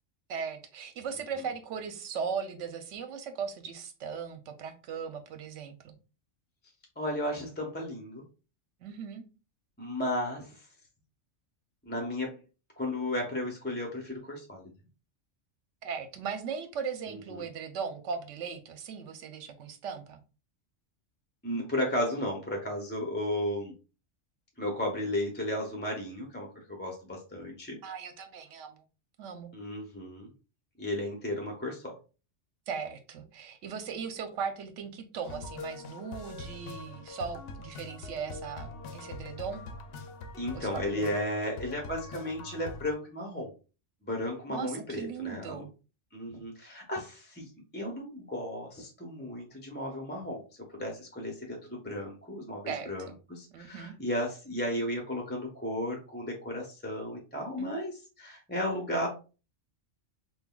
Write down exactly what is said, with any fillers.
Certo. E você prefere cores sólidas, assim, ou você gosta de estampa para cama, por exemplo? Olha, eu acho estampa lindo, Uhum. mas na minha quando é pra eu escolher, eu prefiro cor sólida. Certo, mas nem, por exemplo, o Uhum. edredom, cobre-leito, assim, você deixa com estampa? Hum, por acaso não, por acaso o meu cobre-leito ele é azul marinho, que é uma cor que eu gosto bastante. Ah, eu também amo, amo. Uhum. E ele é inteiro uma cor só. Certo. E você e o seu quarto ele tem que tom, assim, mais nude, só diferencia essa esse edredom? Ou Então, sua ele cor? é ele é basicamente ele é branco e marrom. Branco, marrom e Nossa, que preto, né, o lindo. uhum. Assim, eu não gosto muito de móvel marrom. Se eu pudesse escolher, seria tudo branco, os móveis Certo. brancos, Uhum. e as e aí eu ia colocando cor com decoração e tal, mas é alugar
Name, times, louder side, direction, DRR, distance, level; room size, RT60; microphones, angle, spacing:
voice 1, 0.3-6.0 8.8-9.2 15.8-20.2 27.8-28.8 29.2-29.5 32.7-39.6 40.5-41.1 44.5-45.7 52.7-53.1 53.5-54.0 57.6-57.7, right 6 dB, 80° right, 8 dB, 1.0 m, -38 dB
voice 2, 7.0-8.2 9.8-10.7 11.9-12.4 12.8-14.7 17.1-17.4 21.4-23.7 24.6-27.8 29.5-30.3 30.8-31.9 40.4-43.5 44.0-45.6 46.1-50.4 50.7-59.1, left 1 dB, 10° left, 1 dB, 0.6 m, -34 dB
sound 1, 35.2-43.0, left 3 dB, 65° left, 0.7 m, -43 dB
5.5 x 2.2 x 2.3 m, 0.33 s
omnidirectional pair, 1.2 m